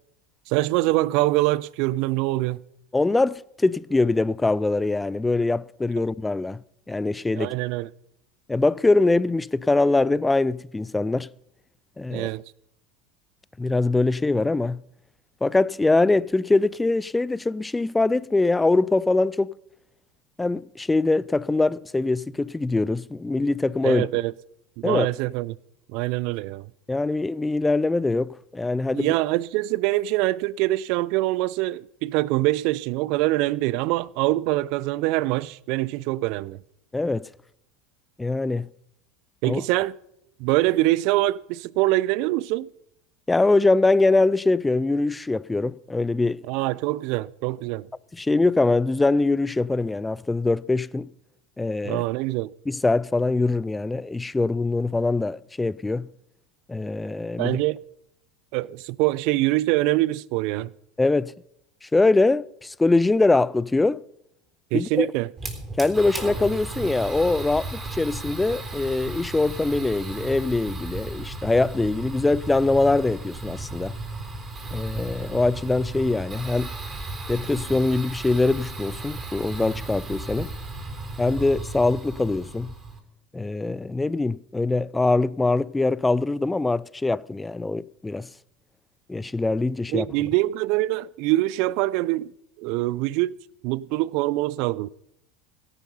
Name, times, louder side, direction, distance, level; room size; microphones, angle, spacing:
voice 1, 0.5-2.6 7.4-7.9 12.1-12.4 23.8-24.3 24.8-25.6 25.9-26.7 28.9-36.6 39.4-39.9 40.4-42.7 46.5-47.9 51.8-52.5 57.4-57.8 58.5-60.7 64.7-65.3 89.9-92.3 92.6-93.4 93.6-94.9, right 18 dB, 55° right, 0.5 m, -24 dB
voice 2, 2.9-6.6 6.9-7.6 8.5-11.3 12.0-12.3 13.6-14.8 15.4-19.5 20.4-24.1 24.8-25.1 26.9-29.2 36.9-37.3 38.2-38.7 39.4-39.6 43.3-46.4 48.1-51.1 51.6-52.0 52.7-56.1 56.7-57.6 61.0-61.3 61.8-64.0 64.7-65.1 65.8-73.9 74.7-76.7 77.3-80.5 81.2-82.7 83.3-88.3 89.1-90.1, left 2 dB, 10° left, 0.4 m, -23 dB
Fire, 65.4-83.0, right 2 dB, 25° right, 3.7 m, -35 dB
17.0 x 11.0 x 5.5 m
hypercardioid pair, 80°, 0 cm